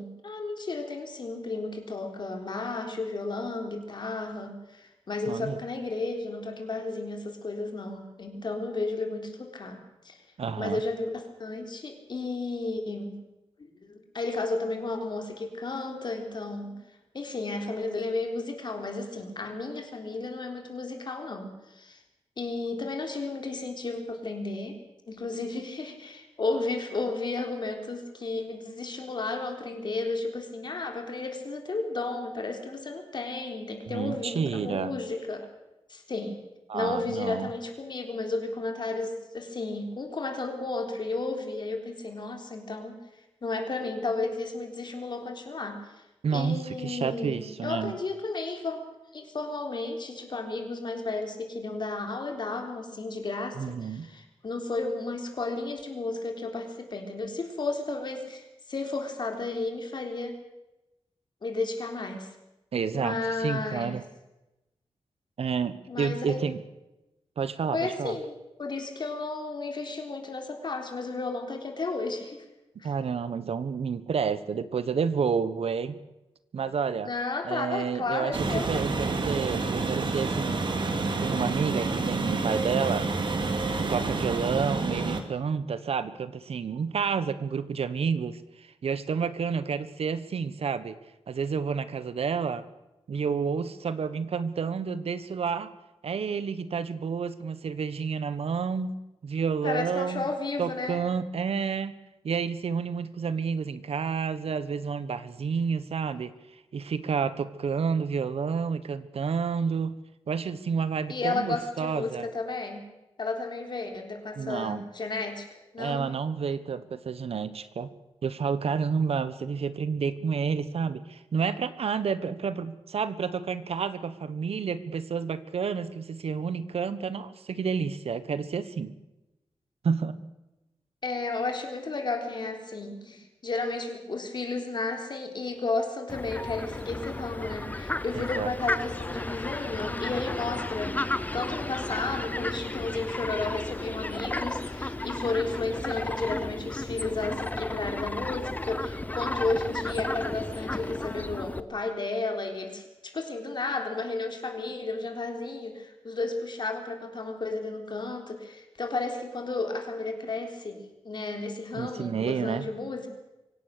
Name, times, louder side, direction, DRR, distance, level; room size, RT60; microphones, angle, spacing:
voice 1, 0.0-9.8 10.0-10.2 10.6-13.1 13.6-16.8 17.1-22.0 22.4-24.8 25.1-35.5 35.9-36.4 36.7-43.0 43.4-45.8 46.3-48.8 49.1-60.3 61.4-62.3 62.9-64.0 65.9-66.4 67.7-72.4 72.8-72.9 77.0-79.0 99.6-101.0 111.1-112.8 113.2-116.0 131.0-141.0 141.3-163.1, left 3 dB, 50° left, 4 dB, 3.8 m, -33 dB
voice 2, 5.2-5.6 10.4-10.8 33.8-34.9 36.7-37.5 46.2-47.9 53.5-54.1 62.7-64.0 65.4-66.6 67.4-68.1 72.8-76.0 76.5-77.1 77.4-80.6 81.2-83.1 83.8-91.0 91.3-92.6 93.1-95.7 96.0-98.9 99.2-100.3 100.6-101.9 102.2-106.3 106.7-110.0 110.3-112.3 114.4-114.8 115.8-117.9 118.2-128.9 129.8-130.2 138.1-138.5 161.7-162.7, right 6 dB, 80° right, 14 dB, 1.2 m, -30 dB
sound 1, 78.3-85.2, right 3 dB, 50° right, 2.3 m, -28 dB
Fowl, 136.1-151.6, left 2 dB, 15° left, 0.8 m, -33 dB
24.5 x 17.5 x 6.7 m, 0.98 s
wide cardioid pair, 140°, 10 cm